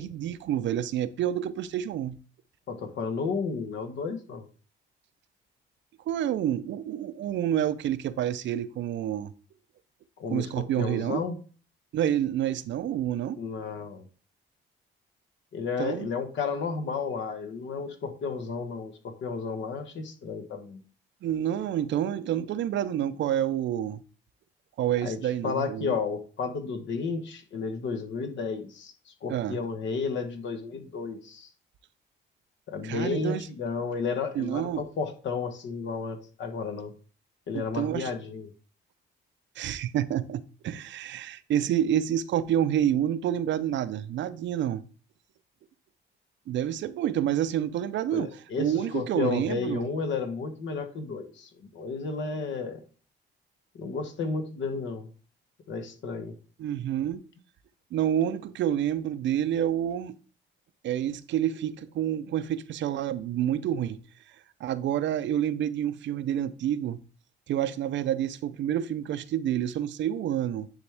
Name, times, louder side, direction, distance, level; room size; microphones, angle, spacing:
voice 1, 0.0-2.2 6.1-9.3 10.3-11.2 11.9-13.4 15.8-16.1 21.2-24.0 24.8-26.0 29.3-29.6 32.8-33.5 34.4-34.8 37.5-38.1 39.6-44.8 46.5-49.9 56.6-57.2 57.9-60.1 60.8-64.0 64.6-67.0 67.5-70.7, right 10 dB, 70° right, 0.5 m, -28 dB
voice 2, 2.7-4.4 10.2-11.4 13.4-14.0 15.5-20.8 25.0-25.2 25.4-31.5 32.7-36.9 37.5-38.5 48.1-52.8 53.7-55.1 55.7-56.3, left 5 dB, 70° left, 1.1 m, -32 dB
9.7 x 3.5 x 3.4 m
cardioid pair, 90°, 20 cm